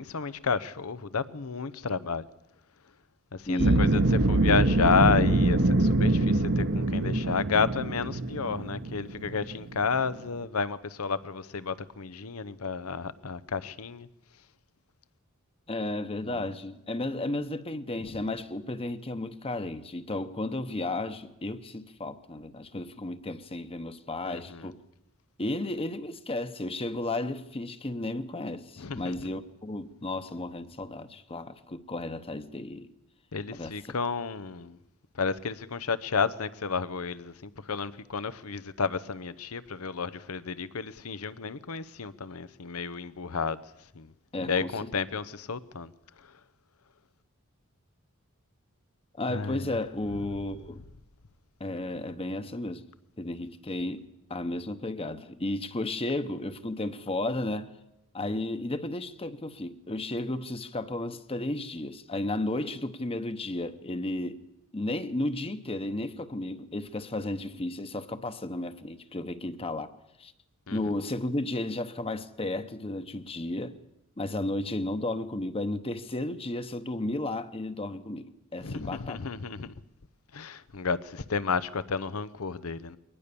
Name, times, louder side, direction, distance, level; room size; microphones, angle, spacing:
voice 1, 0.0-2.2 3.3-14.1 16.3-16.4 18.0-18.2 24.2-24.7 28.8-29.1 33.3-34.8 35.2-43.6 43.9-44.1 44.4-45.9 49.3-49.7 70.7-70.8 78.6-79.7 80.3-83.0, left 5 dB, 90° left, 0.9 m, -31 dB
voice 2, 3.5-3.9 15.7-24.8 25.4-32.9 33.5-33.7 44.3-44.9 49.2-50.8 51.6-52.9 53.2-57.7 58.1-64.4 64.7-69.9 70.2-70.3 70.7-73.7 74.2-79.2, left 2 dB, 25° left, 0.9 m, -33 dB
sound 1, 3.6-9.8, right 2 dB, 55° right, 1.1 m, -24 dB
22.5 x 18.5 x 6.9 m
head